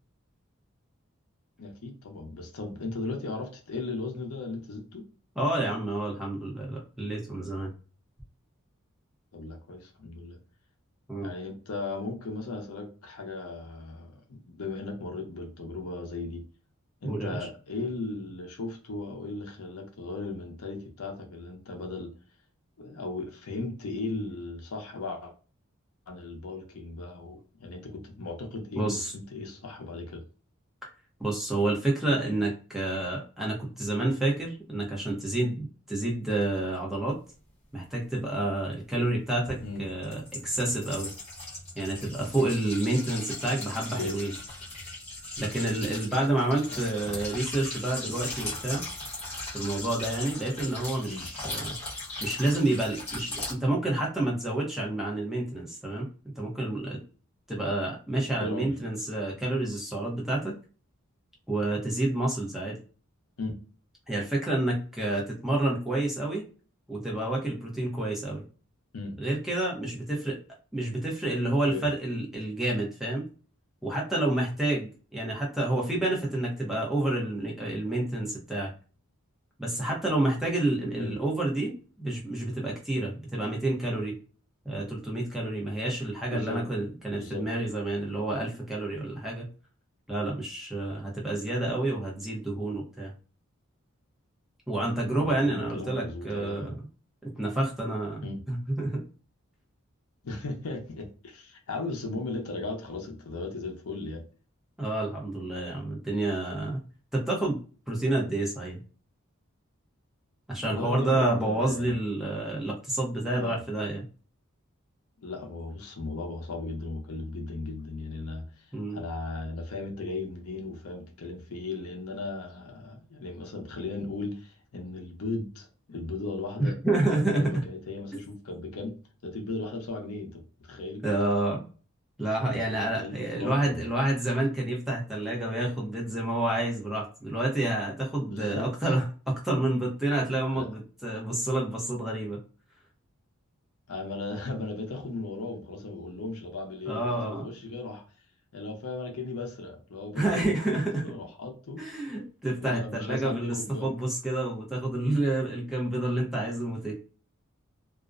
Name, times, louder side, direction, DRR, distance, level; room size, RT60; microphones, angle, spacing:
voice 1, 1.6-5.0 9.3-10.4 11.2-16.4 17.0-22.1 22.8-25.3 26.1-30.2 39.6-39.9 43.9-44.2 46.7-46.8 47.0-47.2 51.1-51.3 58.4-58.7 63.4-63.5 68.9-69.2 71.7-71.9 81.0-81.1 86.3-86.6 87.2-87.4 95.2-96.7 98.2-98.4 100.2-104.2 110.6-112.0 113.3-113.6 115.2-118.7 118.9-126.8 127.1-128.9 129.2-131.0 132.4-133.8 138.2-138.7 140.5-140.7 143.9-148.0 148.5-151.8 152.6-153.9, left 3 dB, 90° left, 3 dB, 0.6 m, -36 dB
voice 2, 5.4-7.7 11.1-11.3 17.0-17.4 28.8-29.1 30.8-30.9 31.2-37.2 37.7-41.1 41.8-44.3 45.4-48.8 49.5-51.8 52.2-56.1 56.4-57.0 57.5-60.6 61.5-62.8 64.1-66.4 66.9-68.4 69.2-70.4 70.7-73.3 73.8-78.7 79.6-84.2 84.6-89.5 90.1-93.1 94.7-96.8 97.2-99.0 104.8-106.8 107.1-107.6 107.9-108.8 110.5-114.0 118.7-119.0 126.6-127.6 131.0-131.6 132.2-142.4 146.9-147.5 150.2-151.1 151.8-156.9, right 2 dB, ahead, -3 dB, 0.6 m, -29 dB
sound 1, 38.1-38.2 39.5-53.5, left 2 dB, 30° left, 0.9 m, -38 dB
2.4 x 2.1 x 2.4 m, 0.37 s
head